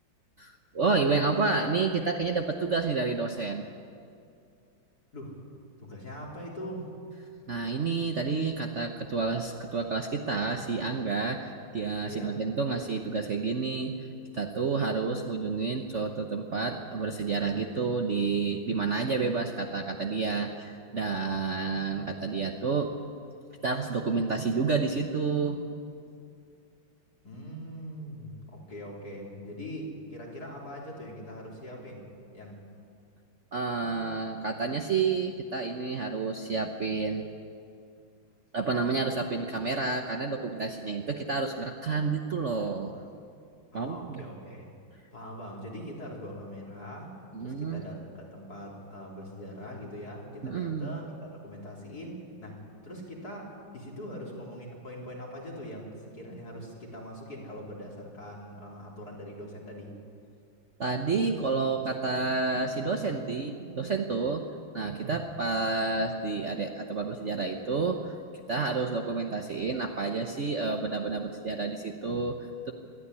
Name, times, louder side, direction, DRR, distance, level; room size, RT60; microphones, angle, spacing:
voice 1, 0.4-3.6 7.5-13.9 14.3-22.9 23.6-25.7 33.5-37.2 38.5-42.9 43.7-44.2 47.3-47.9 50.4-51.0 60.8-64.4 64.7-72.7, right 4 dB, 45° right, 3 dB, 1.1 m, -30 dB
voice 2, 5.8-6.9 12.1-12.4 27.2-32.1 32.3-32.6 43.7-44.7 45.1-47.1 47.4-51.1 51.4-52.6 52.8-53.5 53.7-59.9, equal, 50° left, -3 dB, 4.4 m, -42 dB
22.5 x 13.5 x 9.8 m, 2.4 s
omnidirectional pair, 2.2 m